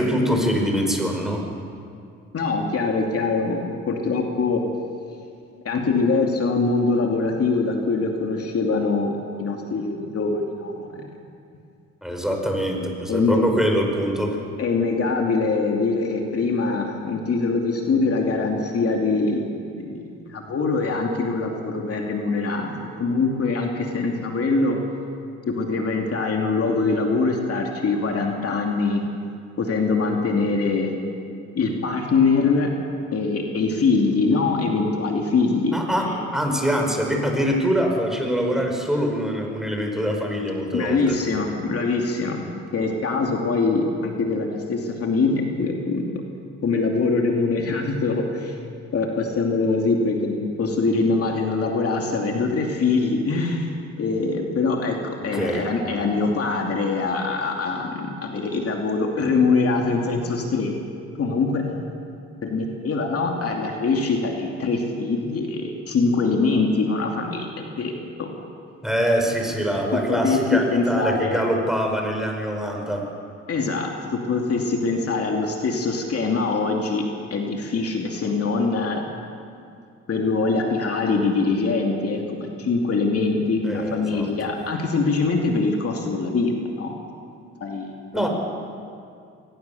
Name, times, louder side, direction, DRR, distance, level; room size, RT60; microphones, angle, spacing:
voice 1, 0.0-1.5 12.0-14.4 35.7-41.2 42.4-42.6 55.3-55.6 68.8-73.1 83.6-84.5 88.1-88.3, equal, ahead, 1 dB, 5.3 m, -24 dB
voice 2, 2.3-4.6 5.6-11.0 13.1-13.5 14.6-19.4 19.8-24.8 25.5-29.0 29.6-30.9 31.5-32.7 33.1-36.2 40.7-42.4 42.7-46.1 46.6-48.6 48.9-60.7 61.2-61.8 62.4-67.9 68.2-68.4 69.9-71.3 73.5-79.0 80.1-86.9 87.6-88.3, left 3 dB, 50° left, 1 dB, 2.8 m, -23 dB
24.0 x 19.5 x 7.1 m, 2.4 s
cardioid pair, 90°, 30 cm